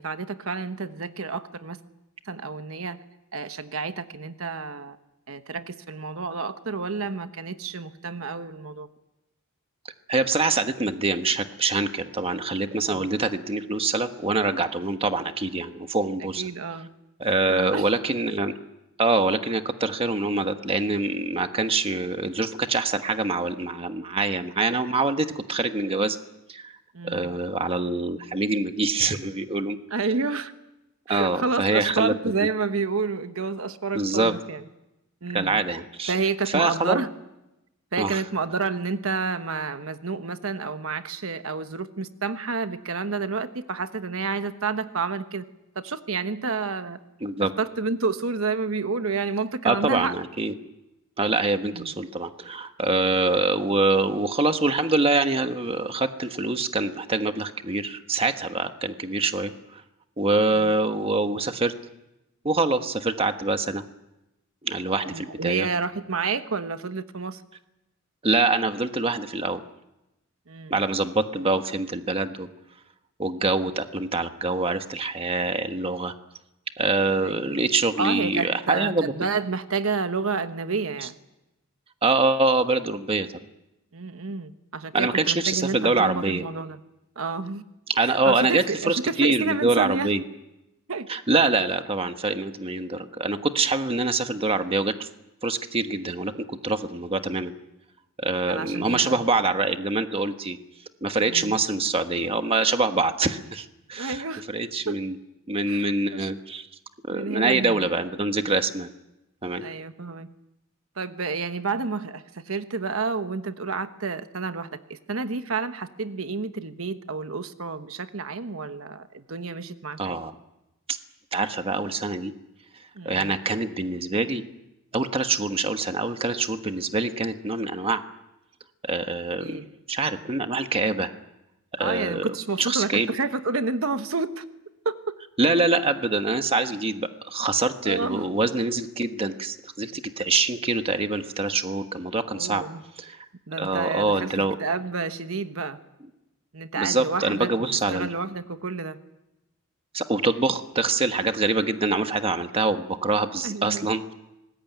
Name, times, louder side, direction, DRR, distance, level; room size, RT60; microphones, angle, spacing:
voice 1, 0.0-1.8 2.3-3.0 3.3-5.0 5.3-8.9 12.9-13.1 16.4-16.9 17.5-17.9 26.9-27.3 29.9-30.5 31.1-34.6 35.2-35.5 36.1-37.1 37.9-45.4 45.7-47.0 47.4-50.1 51.7-51.9 65.0-67.4 70.5-70.8 77.2-77.7 78.0-81.1 83.9-86.8 87.2-87.6 88.0-90.1 90.9-91.1 98.5-99.2 101.2-101.6 104.0-104.4 104.9-105.0 105.7-106.3 107.1-107.8 109.6-110.3 111.0-120.2 123.0-123.3 129.4-129.7 131.8-134.4 134.8-135.0 137.8-138.2 142.3-142.8 143.5-145.8 146.5-147.5 147.9-149.0 153.4-153.9, right 4 dB, 80° right, 10 dB, 1.2 m, -29 dB
voice 2, 10.1-16.4 17.2-18.5 19.0-26.2 26.5-26.7 27.0-29.8 31.1-32.1 33.9-34.3 35.3-36.1 36.5-37.0 38.0-38.2 47.2-47.5 49.6-50.5 51.2-59.8 60.2-61.7 62.4-63.8 64.6-65.7 68.2-69.6 70.7-72.5 73.2-76.1 76.8-79.1 81.0-81.1 82.0-83.3 84.9-86.4 87.9-90.2 91.1-95.1 95.4-97.5 98.2-100.6 101.0-105.2 105.5-106.7 107.1-108.9 109.4-109.7 120.0-120.3 120.9-121.0 121.3-122.3 123.0-124.4 124.9-128.0 128.8-131.1 131.7-132.3 132.6-133.1 135.4-142.6 143.0-143.2 143.6-144.6 146.8-148.1 149.9-154.1, right 3 dB, 25° right, 8 dB, 1.3 m, -25 dB
25.0 x 20.5 x 9.3 m, 0.94 s
head